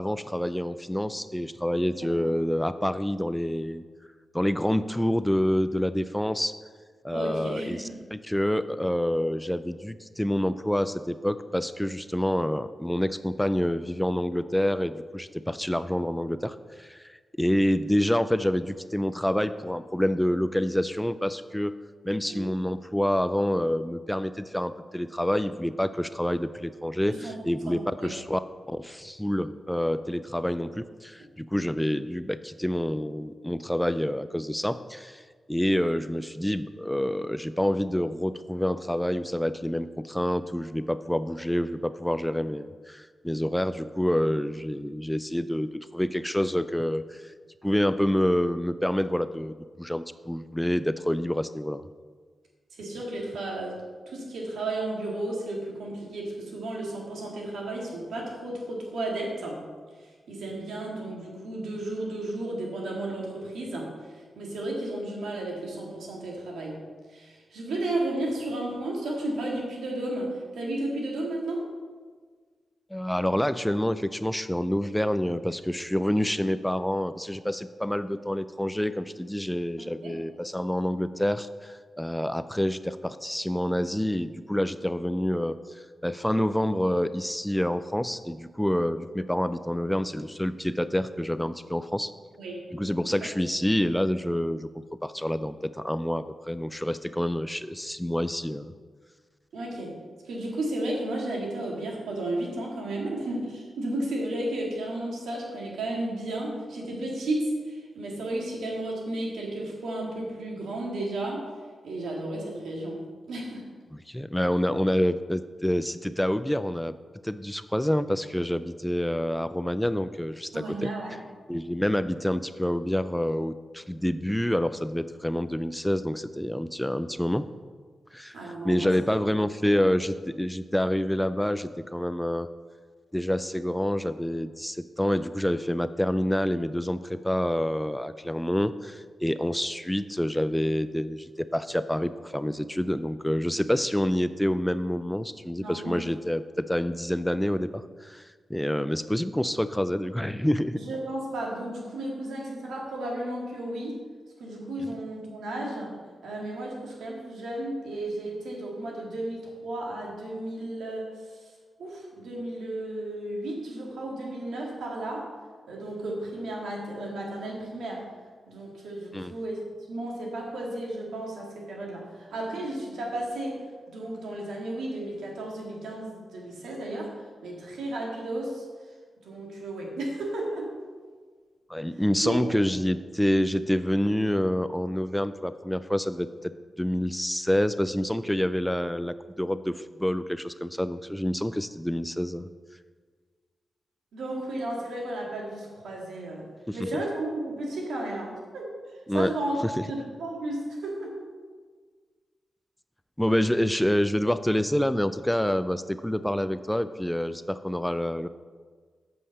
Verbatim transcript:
Avant, je travaillais en finance et je travaillais de, à Paris dans les, dans les grandes tours de, de la Défense. Euh, et OK. c'est vrai que euh, j'avais dû quitter mon emploi à cette époque parce que justement, euh, mon ex-compagne vivait en Angleterre et du coup, j'étais parti la rejoindre en Angleterre. Et déjà, en fait, j'avais dû quitter mon travail pour un problème de localisation parce que même si mon emploi avant euh, me permettait de faire un peu de télétravail, il voulait pas que je travaille depuis l'étranger et il voulait pas que je OK. sois en full euh, télétravail non plus. Du coup, j'avais dû bah, quitter mon, mon travail euh, à cause de ça. Et euh, je me suis dit, euh, j'ai pas envie de retrouver un travail où ça va être les mêmes contraintes, où je vais pas pouvoir bouger, où je vais pas pouvoir gérer mes, mes horaires. Du coup, euh, j'ai, j'ai essayé de, de trouver quelque chose que, qui pouvait un peu me, me permettre voilà, de, de bouger un petit peu où je voulais, d'être libre à ce niveau-là. C'est sûr que les tra- tout ce qui est travail en bureau, c'est le plus compliqué parce que souvent le cent pour cent télétravail, ils sont pas trop trop trop adeptes. Ils aiment bien donc du coup deux jours, deux jours, dépendamment de l'entreprise. Mais c'est vrai qu'ils ont du mal avec le cent pour cent télétravail. Je voulais d'ailleurs revenir sur un point. Tout à l'heure, tu me parlais du Puy-de-Dôme. T'habites au Puy-de-Dôme maintenant? Euh, Alors là, actuellement, effectivement, je suis en Auvergne parce que je suis revenu chez mes parents, parce que j'ai passé pas mal de temps à l'étranger. Comme je t'ai dit, j'ai- j'avais passé un an en Angleterre. Euh, après, j'étais reparti six mois en Asie. Et du coup, là, j'étais revenu euh, bah, fin novembre euh, ici euh, en France. Et du coup, euh, vu que mes parents habitent en Auvergne, c'est le seul pied-à-terre que j'avais un petit peu en France. Oui. Du coup, c'est pour ça que je suis ici. Et là, je, je compte repartir là dans peut-être un mois à peu près. Donc, je suis resté quand même chez- six mois ici. euh. Ok. Parce que du coup, c'est vrai que moi, j'ai habité à Aubière pendant huit ans quand même. Donc, c'est vrai que clairement, tout ça, je connais quand même bien. J'étais petite, mais c'est vrai que je suis quand même retournée quelques fois un peu plus grande déjà. Et j'ai adoré cette région. Ok. Ouais, on a, on a, euh, si t'étais à Aubière, on a peut-être dû se croiser, hein, parce que j'habitais euh, à Romagna, donc euh, juste à côté. Romagna, ouais. Et j'ai même habité un petit peu à Aubière euh, au tout début. Alors ça devait être vraiment deux mille seize, donc c'était il y a un petit, un petit moment. Ah non, Mais moi, j'avais pas c'est... vraiment fait. euh, j'étais, j'étais arrivé là-bas, j'étais quand même euh, déjà assez grand. J'avais dix-sept ans et du coup j'avais fait ma terminale et mes deux ans de prépa euh, à Clermont. Et ensuite j'avais, des- j'étais parti à Paris pour faire mes études. Donc euh, je sais pas si on y était au même moment, si tu me dis, parce que moi Non. j'étais peut-être à une dizaine d'années au départ. Mais, euh, mais c'est possible qu'on se soit crasé du coup. Je pense pas. Donc, du coup, mes cousins, et cetera, probablement que oui. Parce que du coup, ils ont ton âge. Euh, mais moi, du coup, je suis quand même plus jeune. Et j'ai été, donc, moi, de deux mille trois à deux mille, euh, ouf, deux mille huit, je crois, ou deux mille neuf, par là. Euh, donc, euh, primaire, mat- euh, maternelle, primaire. Donc, euh, du coup, Hmm. effectivement, on s'est pas croisés, je pense, à ces périodes-là. Après, je suis déjà passée, donc, dans les années, oui, deux mille quatorze, deux mille quinze, deux mille seize, d'ailleurs. Mais très rapidos. Donc, euh, oui. Ouais, Il il me semble que j'y étais, j'étais venu euh, en Auvergne pour la première fois, ça devait être peut-être deux mille seize, parce qu'il me semble qu'il y avait la, la Coupe d'Europe de football ou quelque chose comme ça, donc il me semble que c'était deux mille seize. Donc oui, non, c'est vrai qu'on n'a pas dû se croiser. euh. Mais c'est vrai qu'on est petit quand même, hein. Ça, je Ouais. me rends compte de plus en plus. Bon, ben, je, je, je vais devoir te laisser là, mais en tout cas, euh, bah, c'était cool de parler avec toi, et puis euh, j'espère qu'on aura le,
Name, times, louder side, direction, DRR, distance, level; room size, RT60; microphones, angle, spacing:
voice 1, 0.0-3.8 4.3-6.5 7.0-21.7 22.0-28.4 28.7-35.2 35.5-47.3 47.6-49.5 49.8-51.8 72.9-85.6 86.0-92.1 92.7-94.7 95.0-98.7 114.1-116.9 117.2-120.9 121.5-127.5 128.1-132.5 133.1-148.2 148.5-150.8 169.1-169.3 181.7-186.3 186.8-192.5 196.7-196.8 199.1-199.3 203.2-208.3, left 1 dB, 5° left, 12 dB, 0.4 m, -27 dB
voice 2, 7.1-8.0 22.3-22.5 27.1-27.4 27.7-28.2 52.8-59.6 60.3-66.8 67.1-71.7 79.8-80.2 92.4-92.6 93.2-93.6 99.5-111.5 111.8-113.7 120.5-121.2 128.3-129.1 129.7-129.8 145.6-146.1 150.7-154.0 154.4-156.0 156.2-161.5 161.8-165.3 165.7-168.1 168.5-169.6 169.9-177.1 177.4-178.6 179.2-180.8 182.2-182.4 194.1-196.5 196.7-199.6 199.9-201.2, right 1 dB, 85° right, -1 dB, 2.0 m, -33 dB
8.3 x 5.5 x 6.6 m, 1.5 s
cardioid pair, 50°, 0 cm